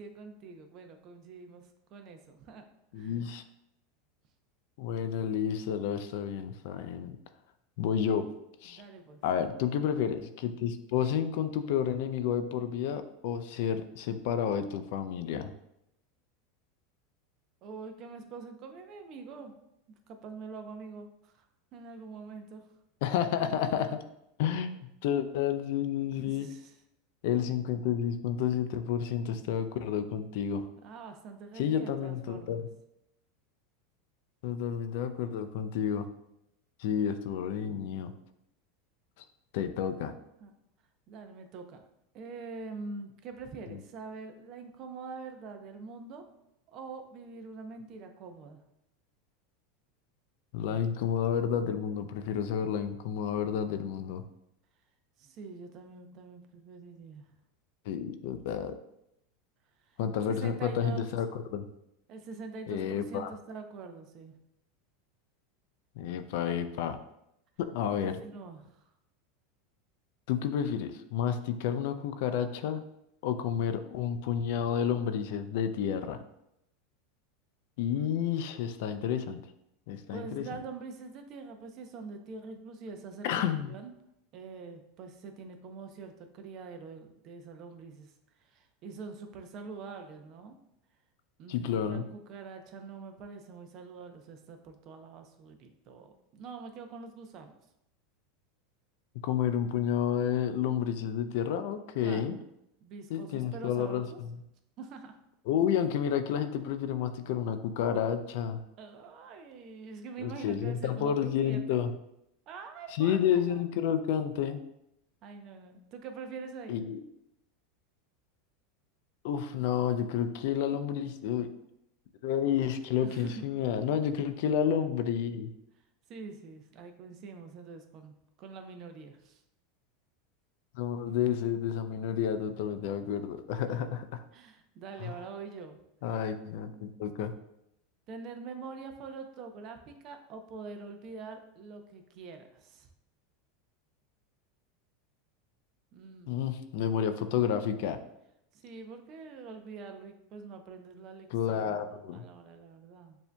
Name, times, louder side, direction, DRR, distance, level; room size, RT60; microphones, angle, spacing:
voice 1, 0.0-1.6 1.9-2.6 2.9-3.2 8.6-9.2 17.6-19.5 20.1-21.4 21.7-22.6 26.2-26.7 30.8-32.6 40.4-40.5 41.1-41.8 42.1-46.2 46.7-48.6 50.6-50.8 55.2-57.3 60.3-61.1 62.1-64.3 68.0-68.8 80.1-83.9 84.3-88.1 88.4-90.6 91.4-97.5 102.0-102.4 102.8-104.2 104.8-105.2 108.8-111.8 112.5-113.6 115.2-116.8 123.0-123.8 126.1-129.4 133.7-133.8 134.3-135.8 138.1-142.9 145.9-146.4 148.5-153.2, right 4 dB, 45° right, 6 dB, 0.6 m, -45 dB
voice 2, 2.9-3.4 4.8-7.2 7.8-8.3 8.6-8.8 9.2-15.5 23.0-24.0 24.4-24.8 25.0-26.5 27.2-30.7 31.6-32.6 34.4-36.1 36.8-38.1 39.5-40.1 43.7-43.8 50.5-54.2 57.9-58.7 60.0-61.3 61.5-61.7 62.7-63.3 66.0-67.0 67.6-68.2 70.3-72.8 73.2-76.2 77.8-79.4 79.9-80.4 83.2-83.7 91.5-92.0 99.2-102.4 103.1-104.4 105.5-108.6 110.2-111.9 112.9-114.6 116.7-117.0 119.2-121.5 122.2-125.5 130.7-134.2 135.0-135.1 136.0-137.3 146.3-148.0 151.3-152.3, left 8 dB, 65° left, 9 dB, 0.4 m, -30 dB
6.9 x 2.6 x 2.2 m, 0.82 s
supercardioid pair, 130°, 0 cm